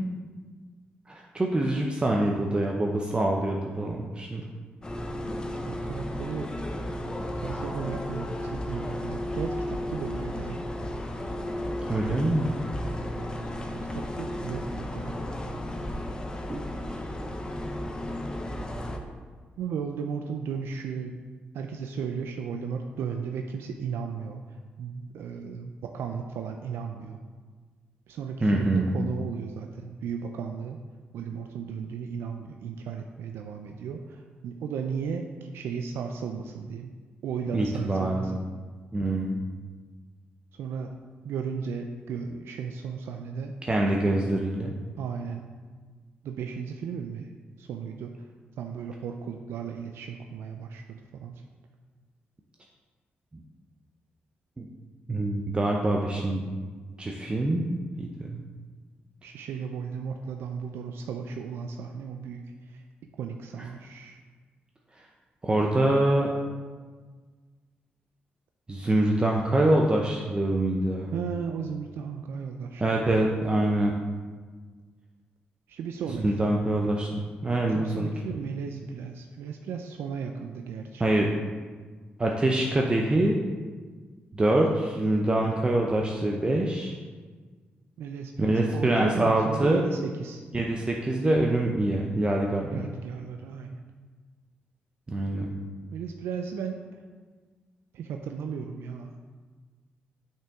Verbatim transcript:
Çok üzücü bir sahneydi o da ya. Babası ağlıyordu falan şimdi. Öyle mi? Voldemort'un dönüşü. Herkese söylüyor işte Voldemort döndü ve kimse inanmıyor. Ee, bakanlık falan inanmıyor. Bir sonraki Hı filmde hı. konu oluyor zaten. Büyü Bakanlığı Voldemort'un döndüğüne inanmıyor. İnkar etmeye devam ediyor. O da niye? Ki- Şeyi sarsılmasın diye. Oyları sarsılmasın. İtibarını. Hı. Sonra görünce gö şey son sahnede Kendi gözleriyle. aynen The beşinci filmin mi sonuydu. Tam böyle Horcrux'larla iletişim kurmaya başlıyordu falan filan. Hı, Galiba beşinci film miydi? Şeyle Voldemort'la Dumbledore'un savaşı olan sahne o büyük ikonik savaş. Orada Zümrüt Anka yoldaşlığı mıydı? He, o Zümrüt Anka Evet, yoldaşlığı. evet, aynen. İşte bir sonraki Zümrüt Anka film. yoldaşlığı. Bir Aynen, bir sonraki sonraki. film Melez biraz. Melez biraz sona yakındı gerçi. Hayır. Ateş Kadehi dört, Zümrüt Anka yoldaşlığı beş, Melez Prens Melez altı, Prens yedi altı, sekiz. yedi sekiz de Ölüm Ya- Yadigarları. Yadigarları aynen. Aynen. Melez Prens'i ben pek hatırlamıyorum ya.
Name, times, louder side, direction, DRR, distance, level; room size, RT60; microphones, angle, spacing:
voice 1, 1.1-4.5 11.9-12.6 16.5-16.6 28.4-29.0 37.5-38.4 38.9-39.4 43.6-44.7 53.3-53.4 54.6-54.7 55.1-56.4 57.0-58.4 63.6-63.7 65.4-66.3 68.7-71.1 72.8-73.9 76.2-77.1 77.4-78.1 81.0-81.3 82.2-83.4 84.3-86.9 88.4-89.8 90.5-92.8 95.1-95.5, right 1 dB, 25° right, 0 dB, 0.6 m, -25 dB
sound 1, 4.8-19.0, left 1 dB, 20° left, 0.7 m, -34 dB
voice 2, 5.6-6.5 7.3-10.6 13.9-15.4 19.6-21.1 21.5-27.2 28.1-30.8 31.1-36.9 37.2-38.4 40.5-40.9 41.2-43.6 44.1-44.4 45.0-45.5 46.2-47.3 47.6-48.1 48.6-51.4 59.2-62.8 63.2-64.2 71.1-73.3 75.7-76.6 77.7-81.0 88.0-90.4 92.7-93.8 95.9-96.8 97.9-99.1, right 6 dB, 85° right, 4 dB, 0.4 m, -35 dB
6.0 x 5.6 x 3.6 m, 1.5 s
cardioid pair, 75°, 4 cm